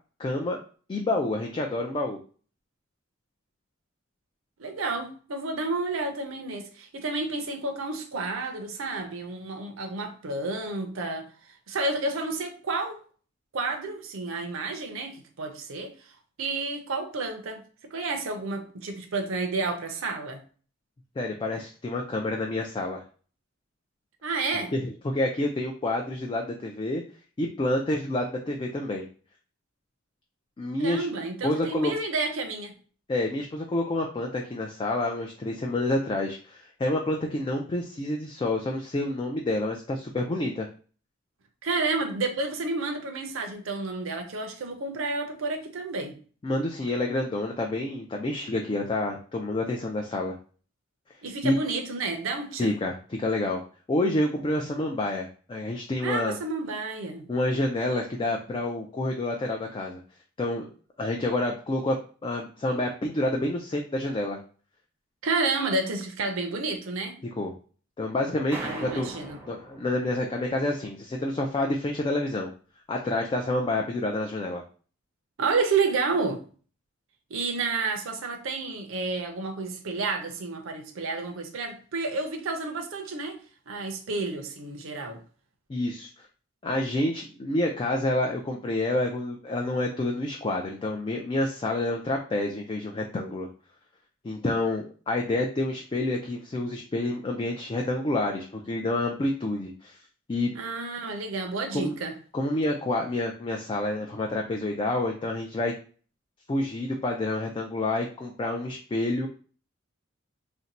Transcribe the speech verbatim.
Cama e baú. A gente adora um baú. Legal, eu vou dar uma olhada também nesse. E também pensei em colocar uns quadros, sabe? Uma, um- alguma planta. Só, eu, eu só não sei qual quadro, sim, a imagem, né? Que que pode ser. E qual planta. Você conhece algum tipo de planta ideal para sala? Sério, parece que tem uma câmera na minha sala. Ah, é? Porque aqui eu tenho quadros de lado da T V e plantas do lado da T V também. Minha Caramba, então você esposa tem a mesma colocou, ideia que a minha. é, minha esposa colocou uma planta aqui na sala há umas três semanas atrás. É uma planta que não precisa de sol, eu só não sei o nome dela, mas está super bonita. Caramba, depois você me manda por mensagem então o nome dela, que eu acho que eu vou comprar ela para pôr aqui também. Mando sim, ela é grandona, tá bem, tá bem chique aqui, ela tá tomando a atenção da sala. E fica E bonito, né? Dá um tchan. fica, fica legal. Hoje eu comprei uma samambaia. Aí a gente tem Ah, uma uma, samambaia. uma janela que dá para o corredor lateral da casa. Então a gente agora colocou a, a samambaia pendurada bem no centro da janela. Caramba, deve ter ficado bem bonito, né? Ficou. Então basicamente, Ah, eu já tô, imagino. tô- na minha, na minha casa é assim: você senta no sofá de frente à televisão. Atrás tá a samambaia pendurada na janela. Olha que legal! E na sua sala tem é, alguma coisa espelhada, assim, uma parede espelhada, alguma coisa espelhada? Porque eu vi que tá usando bastante, né? Ah, espelho, assim, em geral. Isso. A gente, minha casa, ela, eu comprei ela, quando ela não é toda no esquadro. Então, mi- minha sala ela é um trapézio em vez de um retângulo. Então, a ideia de ter um espelho é que você usa espelho em ambientes retangulares, porque ele dá uma amplitude. E Ah, legal, boa como, dica. como minha, qua- minha, minha sala é na forma trapezoidal, então a gente vai fugir do padrão retangular e comprar um espelho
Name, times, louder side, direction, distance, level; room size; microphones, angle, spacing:
voice 1, 0.2-0.6 0.9-2.2 21.2-23.0 24.7-27.0 27.4-29.0 30.6-31.1 31.4-31.9 33.1-40.7 46.4-50.4 51.4-51.6 52.6-53.6 53.9-56.4 57.3-60.0 60.4-60.7 61.0-64.4 67.4-67.5 68.0-69.1 69.5-72.5 72.9-74.6 85.7-86.1 86.6-93.5 94.2-100.0 100.3-100.6 101.7-102.0 102.3-105.7 106.5-109.3, left 2 dB, 25° left, 0.3 m, -28 dB
voice 2, 4.6-11.3 11.7-13.0 13.5-15.9 16.4-17.6 17.9-20.4 24.2-24.7 30.8-32.7 41.6-46.2 51.2-52.7 56.0-57.3 65.2-67.2 68.6-69.4 75.4-76.4 77.3-83.4 83.7-85.2 100.6-102.2, right 3 dB, 70° right, 0.5 m, -30 dB
sound 1, 68.5-70.5, right 1 dB, 10° right, 0.6 m, -39 dB
2.6 x 2.1 x 4.0 m
head